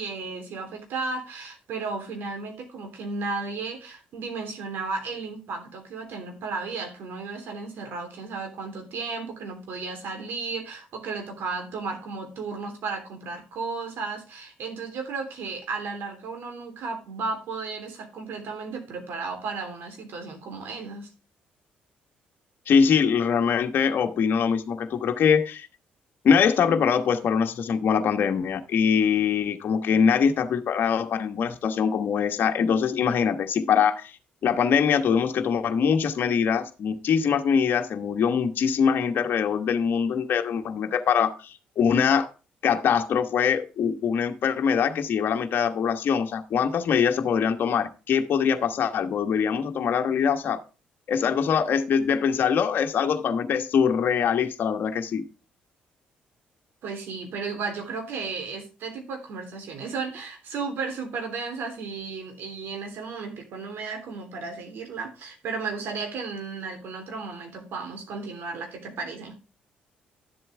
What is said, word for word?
que se iba a afectar, pero finalmente como que nadie dimensionaba el impacto que iba a tener para la vida, que uno iba a estar encerrado quién sabe cuánto tiempo, que no podía salir o que le tocaba tomar como turnos para comprar cosas. Entonces yo creo que a la larga uno nunca va a poder estar completamente preparado para una situación como esas. Sí, sí, realmente opino lo mismo que tú. Creo que nadie está preparado pues para una situación como la pandemia y como que nadie está preparado para ninguna situación como esa. Entonces imagínate, si para la pandemia tuvimos que tomar muchas medidas, muchísimas medidas, se murió muchísima gente alrededor del mundo entero, imagínate para una catástrofe, una enfermedad que se lleva a la mitad de la población, o sea, ¿cuántas medidas se podrían tomar? ¿Qué podría pasar? ¿Volveríamos a tomar la realidad? O sea, es algo solo, es de, de pensarlo, es algo totalmente surrealista, la verdad que sí. Pues sí, pero igual yo creo que este tipo de conversaciones son súper, súper densas y, y en ese momentico no me da como para seguirla, pero me gustaría que en algún otro momento podamos continuarla, ¿qué te parece?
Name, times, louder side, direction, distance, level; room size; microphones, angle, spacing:
voice 1, 0.0-21.1 56.8-69.3, right 4 dB, 70° right, 3.3 m, -34 dB
voice 2, 22.7-25.7 26.2-34.1 34.4-42.3 42.6-50.6 51.1-55.2, left 7 dB, 60° left, 1.3 m, -23 dB
12.0 x 7.7 x 3.4 m
supercardioid pair, 60°, 4 cm